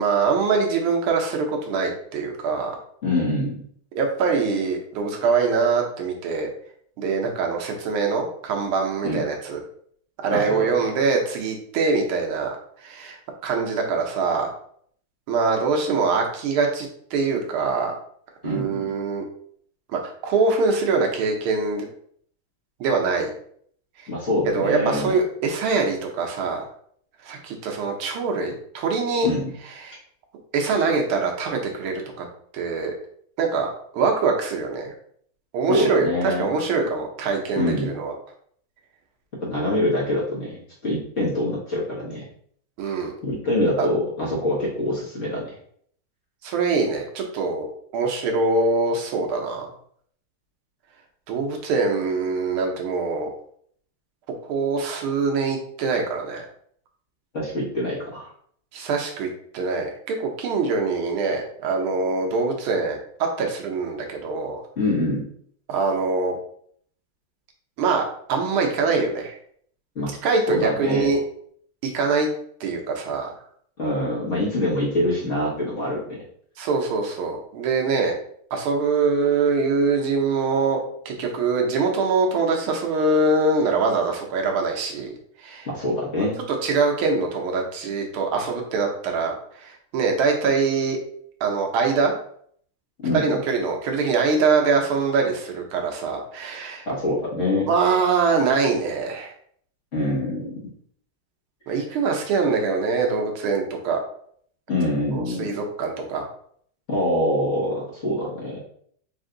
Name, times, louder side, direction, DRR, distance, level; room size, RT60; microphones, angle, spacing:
voice 1, 0.0-2.8 3.9-6.5 7.0-9.6 10.2-12.5 12.8-14.5 15.3-17.9 18.4-19.2 19.9-21.9 22.8-23.3 24.5-26.7 27.2-29.3 29.8-30.0 30.5-32.3 32.5-32.9 33.4-34.9 35.5-38.1 42.8-43.1 43.8-43.9 46.4-47.7 47.9-49.7 51.3-53.3 54.5-56.5 58.7-64.6 65.7-66.4 67.8-69.4 70.2-71.2 71.8-72.3 72.6-73.3 76.6-78.1 78.5-80.8 81.0-85.1 85.4-85.7 86.6-91.0 91.4-92.1 93.1-96.8 97.7-99.3 101.7-104.0 105.1-106.3, right 4 dB, 90° right, 2 dB, 1.7 m, -23 dB
voice 2, 3.0-3.6 9.0-9.2 10.3-10.7 18.4-18.9 24.1-25.1 29.2-29.5 35.7-36.5 37.5-38.0 39.4-42.3 43.2-45.5 57.3-58.3 64.8-65.3 69.9-70.2 70.5-71.1 73.8-76.2 85.6-86.4 93.0-93.4 96.9-97.7 99.9-100.5 104.7-105.5 106.9-108.6, left 1 dB, 40° left, -6 dB, 1.4 m, -25 dB
4.5 x 2.5 x 3.8 m, 0.62 s
omnidirectional pair, 2.2 m